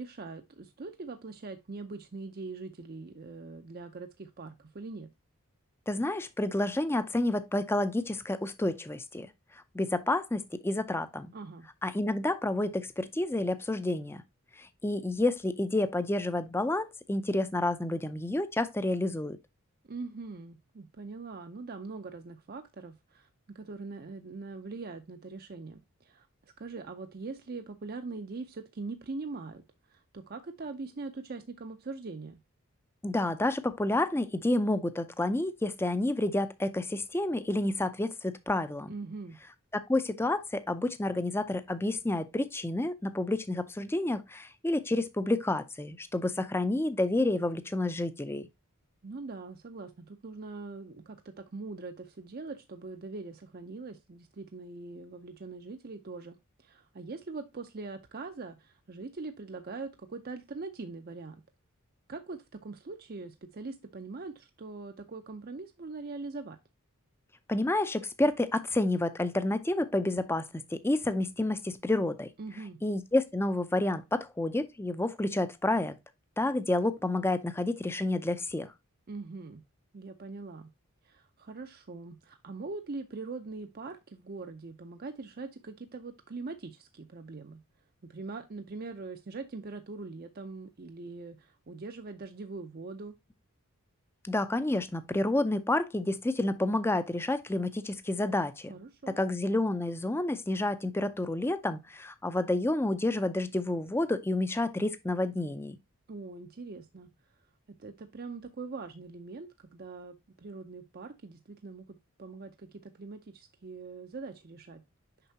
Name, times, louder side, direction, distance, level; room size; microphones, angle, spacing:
voice 1, 0.0-5.1 11.3-11.7 19.8-29.6 29.9-32.4 38.9-39.4 49.0-61.4 62.1-66.6 72.4-72.8 79.1-79.6 79.9-80.7 81.0-87.6 88.0-93.2 98.7-99.2 106.1-107.1 107.8-114.8, right 3 dB, 40° right, 0.5 m, -42 dB
voice 2, 5.9-11.3 11.8-14.2 14.6-19.4 33.0-38.9 39.7-48.4 67.5-72.3 72.8-76.0 76.4-78.7 94.2-98.7 99.1-105.8, left 2 dB, 10° left, 0.5 m, -29 dB
6.8 x 5.5 x 2.7 m
head